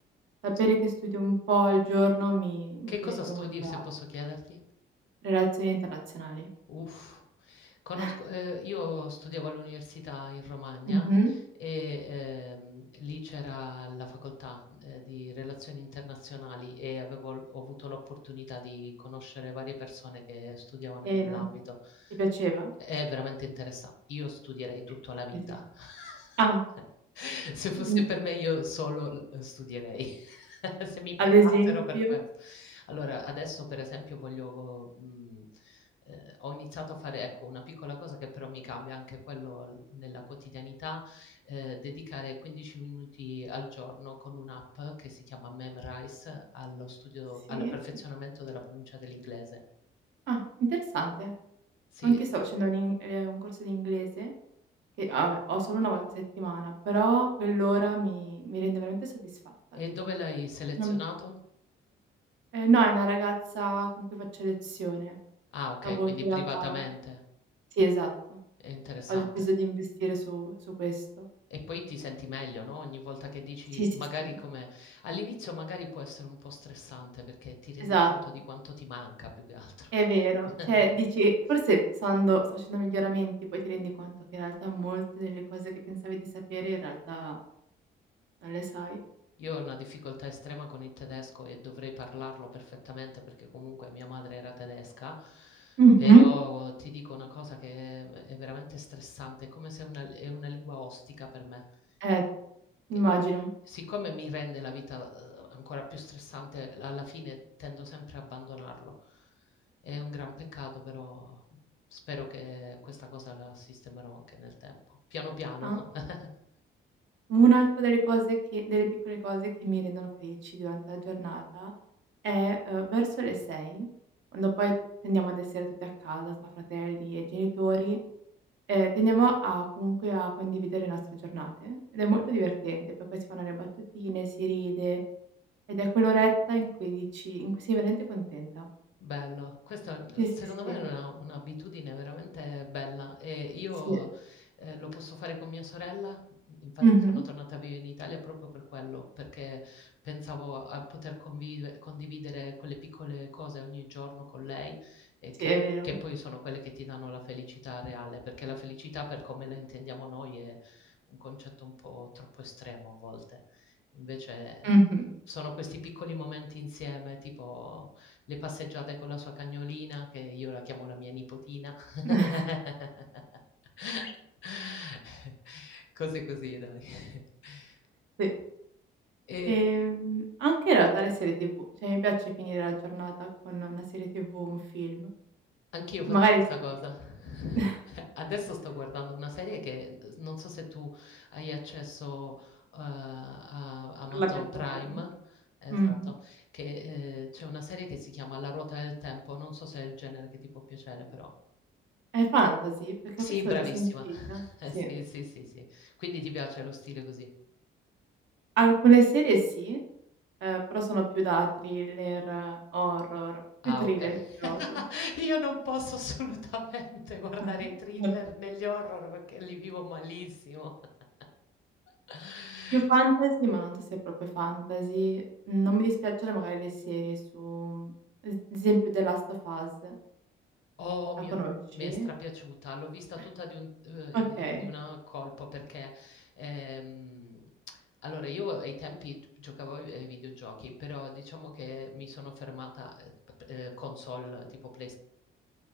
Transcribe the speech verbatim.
Sapere che studio un po' al giorno mi mi Che cosa crea studi, se molta posso chiederti? relazioni internazionali. Uff, conosco ehm, io studiavo all'università in Romagna Mh-mh. e, ehm, lì c'era la facoltà, ehm, di relazioni internazionali e avevo l ho avuto l'opportunità di conoscere varie persone che studiavano in E non quell'ambito. ti piaceva? È veramente interessa io studierei tutta la Esa vita. ah. Se fosse Mh. per me io solo l studierei. Se mi Ad pagassero per esempio? questo. Allora, adesso per esempio voglio mhmm, ehm, ho iniziato a fare, ecco, una piccola cosa che però mi cambia anche quello l nella quotidianità, ehm, dedicare quindici minuti al giorno con un'app che si chiama Memrise allo studio al Sì. perfezionamento della pronuncia dell'inglese. Ah, interessante. Anch'io Sì. sto facendo un in ehm, un corso di inglese che ah, ho solo una volta a settimana, però quell'ora mi mi rende veramente soddisfatta. E dove l'hai Non selezionato? Ehm, no, è una ragazza con cui faccio lezione. Ah, okay, L'avevo quindi trovata privatamente. sì, esatto. È Ho interessante. deciso di investire su su questo. E poi ti senti meglio, no, ogni volta che Sì, dici sì, magari sì. come all'inizio magari può essere un po' stressante perché ti rendi conto di Esatto. quanto ti manca più che altro. È vero, cioè dici: "Forse sto ando sto facendo miglioramenti", poi ti rendi conto che in realtà molte delle cose che pensavi di sapere in realtà non le sai. Io ho una difficoltà estrema con il tedesco e dovrei parlarlo perfettamente perché comunque mia madre era tedesca, Mh-mh. però ti dico una cosa che è è veramente stressante, è come se una è una lingua ostica per me. Eh, E quindi immagino. siccome mi rende la vita, uhm, ancora più stressante, alla fine tendo sempre a abbandonarlo. È un gran peccato, però spero che questa cosa la sistemerò anche nel tempo. Piano Ah. piano. Un'altra delle cose che delle piccole cose che mi rendono felici durante la giornata è, uhm, verso le sei, quando poi tendiamo ad essere tutti a casa tra fratelli e genitori, ehm, tendiamo a comunque a condividere le nostre giornate ed è molto divertente, poi poi si fanno le battutine, si ride ed è quell'oretta in cui dici in cui sei veramente contenta. Bello, questa Sì, l sì, secondo me è sì. una un'abitudine veramente bella e io, Sì. ehm, lo posso fare con mia sorella, infatti sono Mh-mh. tornata a vivere in Italia proprio per quello, perché pensavo a poter convive condividere quelle piccole cose ogni giorno con lei e Sì, è che che vero. poi sono quelle che ti danno la felicità reale, perché la felicità per come la intendiamo noi è un concetto un po' troppo estremo a volte. Invece Mh-mh. sono questi piccoli momenti insieme, tipo le passeggiate con la sua cagnolina, che io la chiamo la mia nipotina. Cose così dai. Sì. E Ehm, anche in realtà le serie TV, cioè mi piace finire la giornata con una serie TV o un film. Anch'io faccio Magari questa cosa. Adesso sto guardando una serie che s non so se tu hai accesso, uhm, a Per la Amazon piattaforma. Prime, Mh. esatto, che, ehm, c'è una serie che si chiama La ruota del tempo, non so se è il genere che ti può piacere però. È fantasy? Perché Sì, forse l'ho già bravissima. sentita. Eh Sì. sì, sì, sì, sì. Quindi ti piace lo stile così. Alcune serie sì, ehm, però sono più da thriller, horror, più Ah okay. thriller che horror. Io non posso assolutamente guardare i thriller né gli horror perché li vivo malissimo. Più fantasy, ma non so se è proprio fantasy. Non mi dispiacciono magari le serie su es esempio The Last of Us. Oh La mio mi è conosci? strapiaciuta, l'ho vista tutta di un uhm, di di Okay. una colpo perché, ehm, allora io ai tempi g giocavo ai ai videogiochi, però diciamo che mi sono fermata, ehm, p p ehm, console tipo Plays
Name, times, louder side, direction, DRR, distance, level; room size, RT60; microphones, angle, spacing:
voice 1, 0.4-2.9 3.3-3.8 5.2-6.5 8.0-8.1 10.9-11.3 21.0-21.4 22.2-22.7 26.4-26.6 27.9-28.0 31.2-32.2 47.5-47.7 50.3-50.4 50.7-51.3 52.0-54.3 55.0-59.3 60.8-61.0 62.5-65.2 65.8-66.7 67.8-68.4 69.1-71.2 73.8-73.9 77.8-78.1 79.9-83.3 83.6-87.4 88.4-89.0 95.8-96.2 102.0-102.2 102.9-103.5 115.6-115.8 117.3-121.7 122.2-123.9 124.3-124.7 125.0-126.3 126.7-128.0 128.7-131.0 131.3-132.8 133.3-133.7 133.9-135.0 135.7-138.7 140.2-140.3 140.6-140.8 143.9-144.0 146.8-147.2 155.4-155.9 164.6-165.1 172.0-172.3 178.2-178.3 179.5-181.5 181.8-185.1 186.1-186.4 187.6-187.7 194.1-194.3 194.9-195.0 195.7-196.1 202.1-202.9 203.5-204.4 204.7-204.9 208.6-209.8 210.4-213.3 213.9-214.2 214.4-214.6 217.4-217.5 218.0-218.1 222.7-223.8 224.2-225.2 225.5-227.9 228.2-229.2 229.4-230.0 231.3-231.5 231.8-232.1 234.1-234.7, right 3 dB, 70° right, 3 dB, 0.6 m, -27 dB
voice 2, 2.9-4.6 6.7-22.2 22.8-26.4 27.1-49.6 51.9-52.2 59.7-61.4 65.5-67.2 68.6-69.3 71.5-79.9 80.4-80.7 89.4-101.6 103.7-109.3 109.8-111.4 111.9-116.3 139.0-155.5 155.8-164.7 165.3-173.0 173.8-177.8 179.3-179.6 185.7-186.2 186.5-201.3 203.2-207.3 213.6-220.9 222.1-222.9 230.8-231.4 231.7-237.5 238.0-243.1 243.5-245.0, left 5 dB, 75° left, 4 dB, 0.5 m, -39 dB
2.8 x 2.2 x 2.3 m, 0.74 s
cardioid pair, 90°, 20 cm